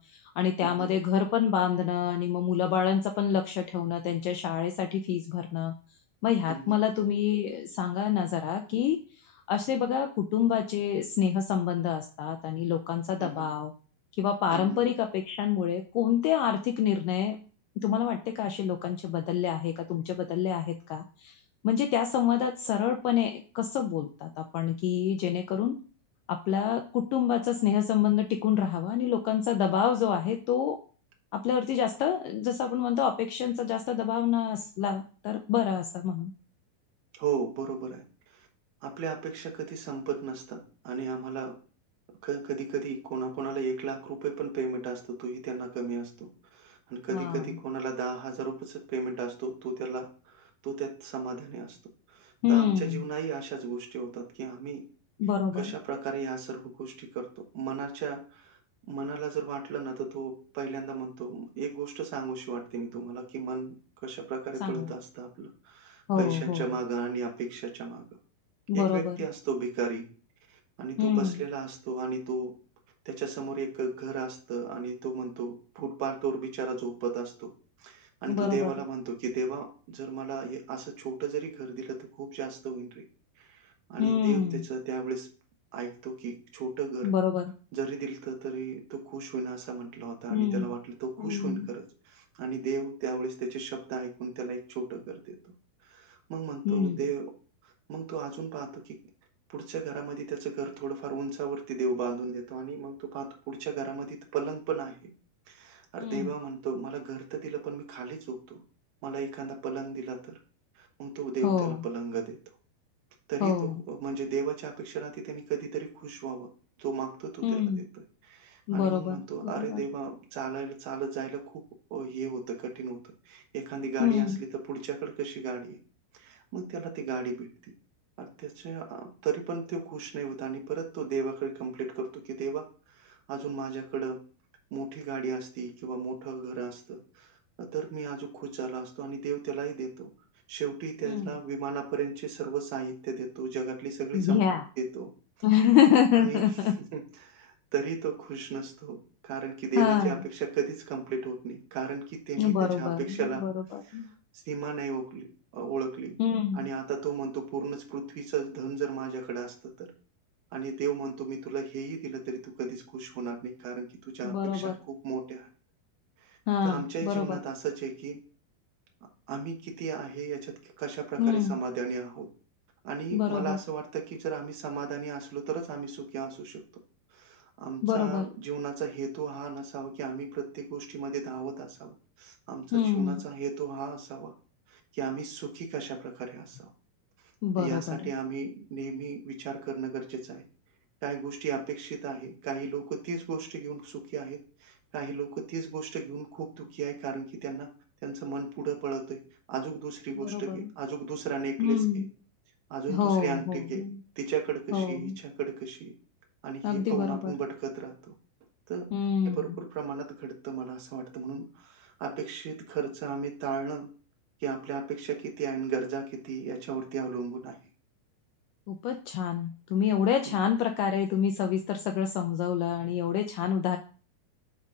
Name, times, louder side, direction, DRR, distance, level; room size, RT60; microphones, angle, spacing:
voice 1, 0.0-5.7 6.2-13.7 14.2-17.4 17.8-25.7 26.3-30.8 31.3-36.3 47.1-47.5 52.4-53.0 55.2-55.7 64.6-64.9 66.1-66.7 68.7-69.2 71.0-71.4 78.3-78.7 84.0-84.6 87.0-87.5 90.3-90.7 91.2-91.7 96.7-97.0 106.0-106.3 111.4-111.8 113.4-113.8 117.4-117.8 118.7-119.8 124.0-124.4 141.0-141.3 144.1-144.7 145.4-146.7 149.8-150.2 152.4-154.1 156.2-156.7 164.2-164.7 166.5-167.4 171.2-171.6 173.1-173.6 177.8-178.2 182.7-183.2 187.4-188.0 200.2-200.7 201.6-202.1 202.9-204.0 204.7-205.1 206.6-207.3 208.9-209.4 218.7-223.8, left 9 dB, 85° left, 6 dB, 1.9 m, -27 dB
voice 2, 0.6-0.9 6.5-6.8 13.2-13.5 14.5-14.8 37.1-38.0 38.3-38.5 38.8-41.5 42.2-51.8 52.1-54.9 55.6-58.6 58.9-63.8 64.0-68.1 68.7-70.0 70.8-72.5 73.1-77.5 77.8-83.1 83.4-85.3 85.7-87.1 87.7-95.4 95.9-97.3 97.9-98.8 99.5-105.1 105.5-108.6 109.0-110.4 110.8-112.4 113.3-116.5 116.8-121.6 121.9-123.0 123.3-125.8 126.1-127.5 128.2-132.7 133.0-134.2 134.7-137.3 137.6-140.1 140.5-144.4 144.8-145.1 146.1-146.4 146.9-153.4 153.9-154.0 154.5-156.2 156.5-159.9 160.5-165.5 166.3-168.2 169.3-172.3 172.8-176.6 177.1-184.3 184.7-186.7 187.6-190.4 191.0-197.7 198.0-199.2 199.5-202.0 202.7-203.8 204.2-205.9 206.4-208.1 208.7-208.9 209.2-213.9 214.4-217.6 220.3-220.4, right 5 dB, 65° right, 1 dB, 2.5 m, -35 dB
7.3 x 4.2 x 5.1 m, 0.38 s
omnidirectional pair, 4.4 m